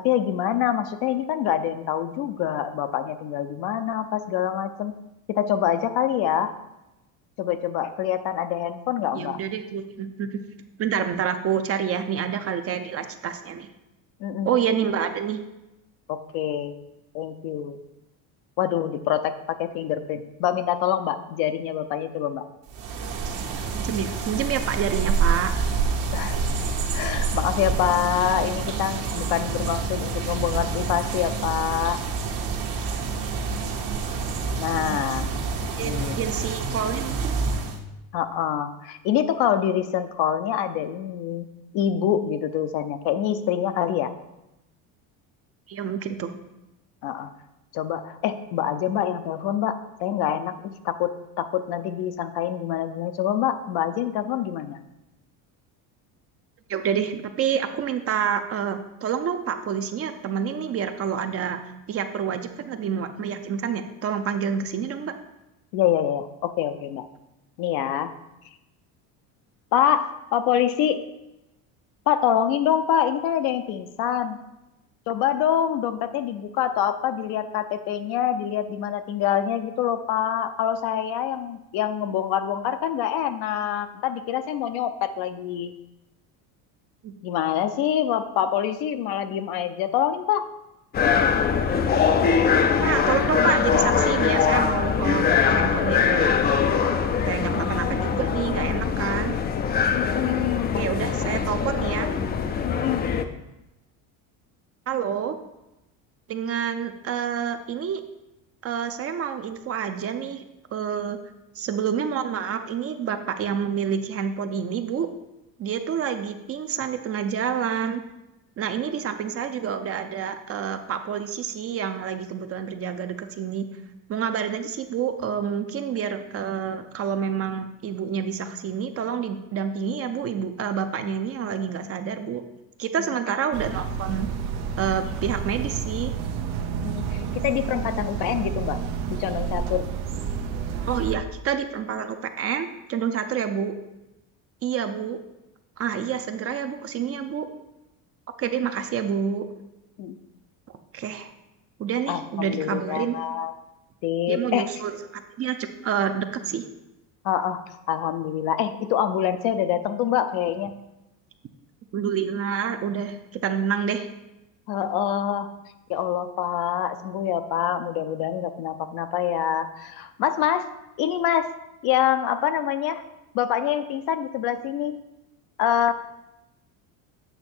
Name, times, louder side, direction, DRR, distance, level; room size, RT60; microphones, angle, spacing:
voice 1, 0.0-4.9 5.3-6.5 7.4-9.4 14.2-14.5 16.1-16.7 17.1-17.8 18.6-22.4 26.1-26.4 26.9-32.0 34.6-35.3 35.8-36.2 38.1-41.5 41.7-44.1 47.0-47.3 47.7-51.1 51.4-54.8 65.7-67.0 67.6-68.1 69.7-71.0 72.1-74.4 75.1-85.7 87.2-90.5 99.9-100.9 102.6-103.0 133.0-133.1 136.8-138.8 139.1-139.8 150.0-150.2 152.1-153.5 154.0-154.7 157.2-157.6 157.9-160.8 164.7-165.6 165.9-170.7 171.0-171.5 171.8-173.0 173.3-175.0 175.6-175.9, left 10 dB, 65° left, 10 dB, 0.6 m, -25 dB
voice 2, 9.1-10.4 10.8-13.7 14.5-15.4 23.4-23.5 23.7-25.5 35.8-37.4 45.7-46.3 56.7-61.6 61.9-65.1 87.0-87.1 92.5-96.4 97.2-99.4 100.7-102.1 104.9-105.4 106.3-108.0 108.6-110.4 110.7-111.2 111.6-115.1 115.6-118.0 118.6-123.6 124.1-132.4 132.8-134.3 134.8-136.1 140.9-143.7 144.6-145.2 145.8-147.5 148.4-149.5 150.9-151.3 151.8-153.2 154.3-156.6 161.9-164.1, right 8 dB, 35° right, 8 dB, 0.5 m, -28 dB
sound 1, 22.7-37.8, right 5 dB, 60° right, 1.1 m, -27 dB
sound 2, 90.9-103.2, left 6 dB, 25° left, 0.4 m, -22 dB
sound 3, 133.5-141.2, right 6 dB, 90° right, 0.8 m, -30 dB
8.1 x 3.2 x 6.0 m, 0.93 s
cardioid pair, 125°, 41 cm